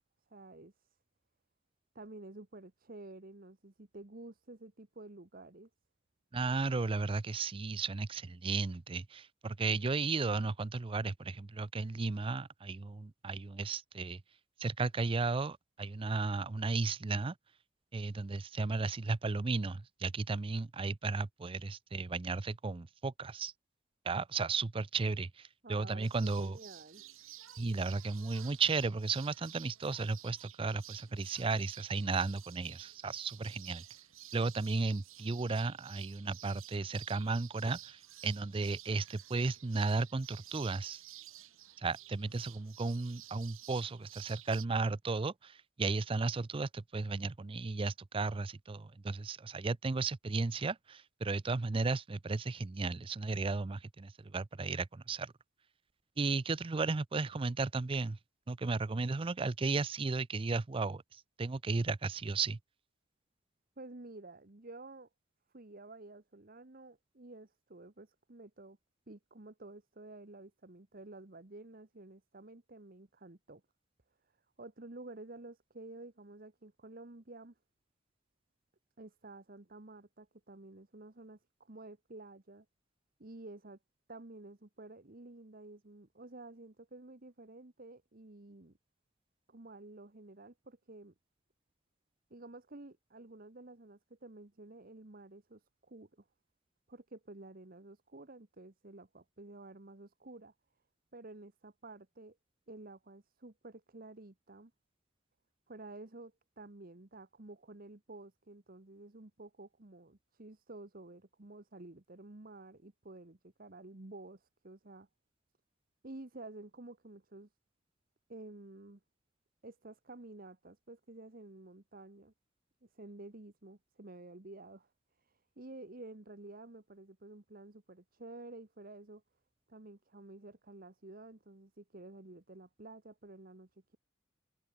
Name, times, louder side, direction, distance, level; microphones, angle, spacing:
voice 1, 0.3-0.9 1.9-5.7 25.6-27.0 63.8-65.1 65.5-68.8 69.1-73.6 74.6-77.5 79.0-82.6 83.2-83.8 84.1-88.8 89.5-91.1 92.3-96.2 96.9-100.5 101.1-102.4 102.7-104.7 105.7-115.1 116.0-117.5 118.3-119.0 119.6-122.3 122.8-124.9 125.2-129.2 129.7-134.0, right 2 dB, 45° right, 1.3 m, -51 dB
voice 2, 6.3-14.2 14.6-17.3 17.9-23.5 24.0-26.6 27.6-33.8 34.3-41.0 41.8-55.3 56.2-58.2 58.5-62.6, right 3 dB, 25° right, 0.4 m, -34 dB
sparrows berlin, 26.0-44.7, right 14 dB, 85° right, 2.8 m, -52 dB
head